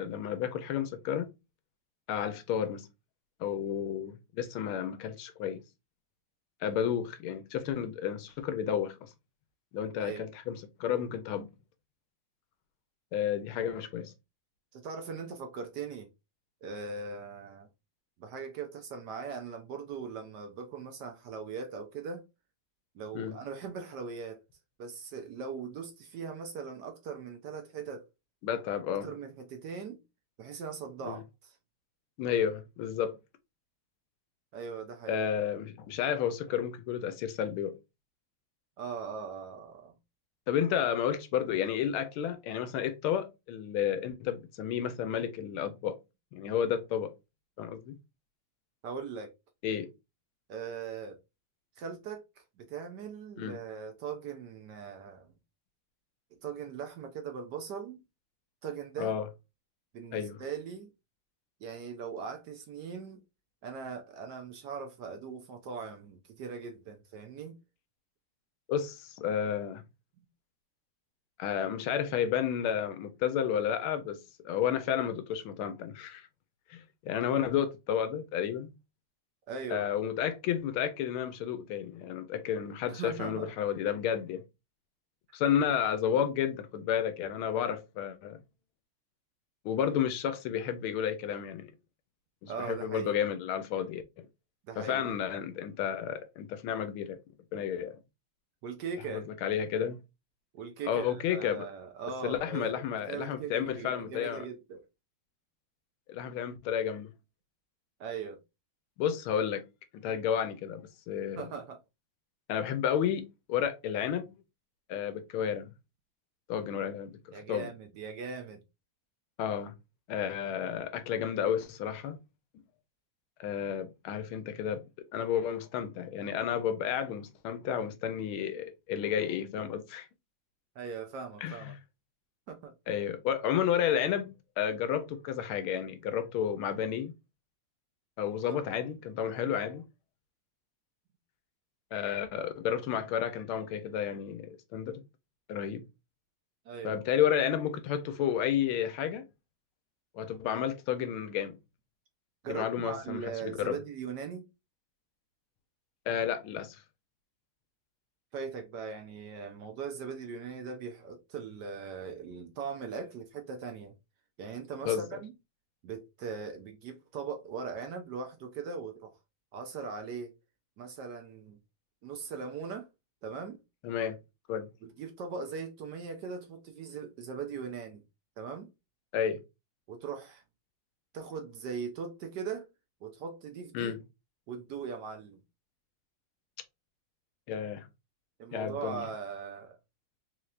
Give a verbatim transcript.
لما باكل حاجة مسكرة على الفطار مثلا، أو لسه ما ما أكلتش كويس، أه بدوخ. يعني اكتشفت إن إن السكر بيدوخ أصلا. لو أنت ايوه. أكلت حاجة مسكرة ممكن تهبط. أه دي حاجة مش كويسة. انت تعرف ان انت فكرتني آه بحاجة كده بتحصل معايا. انا لما- برضو لما باكل مثلا حلويات او كده، لو مم. انا بحب الحلويات، بس لو دوست فيها مثلا اكتر من ثلاث حتت بتعب اكتر اه. من حتتين، بحس ان انا مم. صدعت. أيوه بالظبط. ايوه ده حقيقي. أه مش مش عارف، هو السكر ممكن يكون له تأثير سلبي بقى. اه اه اه طب أنت ما قلتش برضو يعني إيه الأكلة، يعني مثلا إيه الطبق اللي أنت بتسميه مثلا ملك الأطباق، يعني هو ده الطبق، فاهم قصدي؟ هقول لك. إيه؟ آه خالتك بتعمل مم. آه طاجن آه طاجن لحمة كده بالبصل. الطاجن ده اه. ايوه. بالنسبة لي، يعني لو قعدت سنين، انا انا مش هعرف ادوقه في مطاعم كتيرة جدا، فاهمني؟ بص آه آه مش عارف هيبان آه، مبتذل ولا لا، بس هو انا فعلا ما دقتوش في مطاعم تانية. يعني انا وانا دقت الطبق ده تقريبا. ايوه. آه ومتاكد متاكد ان انا مش هدوق تاني، يعني أنا متاكد ان محدش عارف يعمله بالحلاوه دي، ده بجد يعني. خصوصا ان انا ذواق جدا، خد بالك يعني انا بعرف آه وبرضه مش شخص بيحب يقول اي كلام يعني. مش اه ده بحب برضه حقيقي. جامد على الفاضي يعني. ده حقيقي. ففعلا انت انت انت في نعمه كبيره يعني. ربنا والكيكة. يحافظ لك عليها كده. والكيكة اه اوكي بقى. اه بس آه، اللحمه خالك اللحمه بتعمل اللحمه كيكة بتتعمل فعلا ج- جامدة بطريقه. جدا. اللحمه بتتعمل بطريقه جامده. ايوه. بص هقول لك، انت هتجوعني كده بس آه، انا بحب قوي ورق العنب آه، بالكوارع. طاجن ورق العنب بالك- يا في طاجن. جامد يا جامد. اه آه، اكله جامده قوي الصراحه. آه، عارف انت كده ب- انا ببقى مستمتع، يعني انا ببقى قاعد ومستمتع ومستني اللي جاي ايه، فاهم قصدي؟ ايوه فاهمك فاهمك. ايوه. و- عموما ورق العنب آه، جربته بكذا حاجه، يعني جربته مع بانيه او ظبط اه عادي، كان طعمه حلو عادي. آه، جربته مع الكوارع كان طعمه كده كده يعني ستاندرد رهيب. ايوه. فبالتالي ورق العنب ممكن تحطه فوق اي حاجه وهتبقى عملت طاجن جامد. دي جربت معلومه مع بس محدش بيجربها. الزبادي اليوناني. آه لا للاسف. فايتك بقى، يعني موضوع الزبادي اليوناني ده بيحط ال- الطعم الأكل في حتة تانية. يعني أنت بتهزر. مثلا بت بتجيب طبق ورق عنب لوحده كده، وتروح عصر عليه مثلا نص ليمونة. تمام. تمام كويس. وتجيب طبق زي التومية كده، تحط فيه ز- زبادي يوناني. تمام. اي. وتروح تاخد زي توت كده، وتحط دي في دي، امم. وتدوق يا معلم. يا يا الموضوع الدنيا.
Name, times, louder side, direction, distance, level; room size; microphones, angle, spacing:
voice 1, 0.0-1.3 2.1-2.9 3.4-5.6 6.6-9.1 9.7-11.5 13.1-14.1 23.1-23.4 28.4-29.1 31.0-31.2 32.2-33.2 35.1-37.8 40.5-46.0 46.3-47.1 47.6-48.0 49.6-49.9 53.4-53.6 59.0-59.3 60.1-60.4 68.7-69.8 71.4-76.3 76.7-78.7 79.7-84.4 85.3-88.4 89.6-91.7 92.4-94.3 94.8-97.2 97.5-98.0 99.1-100.0 100.8-101.7 102.2-104.4 106.1-107.1 109.0-109.7 109.9-111.5 112.5-114.4 114.9-115.7 116.5-117.2 117.5-117.7 119.4-119.7 120.1-122.2 123.4-130.1 131.4-131.7 132.9-137.1 138.2-139.9 141.9-145.0 145.5-145.9 146.8-149.2 150.1-151.6 152.5-153.8 156.1-156.8 164.9-165.0 173.8-174.2 174.5-174.7 179.1-179.4 183.7-184.0 187.5-187.9 188.5-189.1, left 9 dB, 90° left, 1.5 m, -31 dB
voice 2, 14.7-16.1 16.6-17.7 18.2-22.2 22.9-24.4 24.8-28.1 29.0-30.0 30.4-31.6 34.5-35.3 38.8-39.9 48.8-49.3 50.5-51.2 51.8-52.2 52.6-55.3 56.3-58.0 58.6-59.1 59.9-60.9 61.6-63.2 63.6-67.6 70.2-70.3 79.5-79.9 82.9-83.5 92.5-93.3 94.7-95.1 98.6-99.3 100.5-104.8 108.0-108.4 111.4-111.8 117.3-118.6 130.8-131.7 132.5-132.7 138.4-138.6 146.7-147.0 152.4-154.5 158.3-163.9 164.4-165.3 165.8-169.2 169.5-170.3 170.8-171.6 172.0-172.9 173.2-173.6 174.8-178.0 178.4-178.7 179.9-180.4 181.1-182.7 183.0-183.9 184.5-185.4 188.4-189.8, right 6 dB, 70° right, 1.0 m, -40 dB
4.2 x 3.2 x 2.4 m
omnidirectional pair, 2.3 m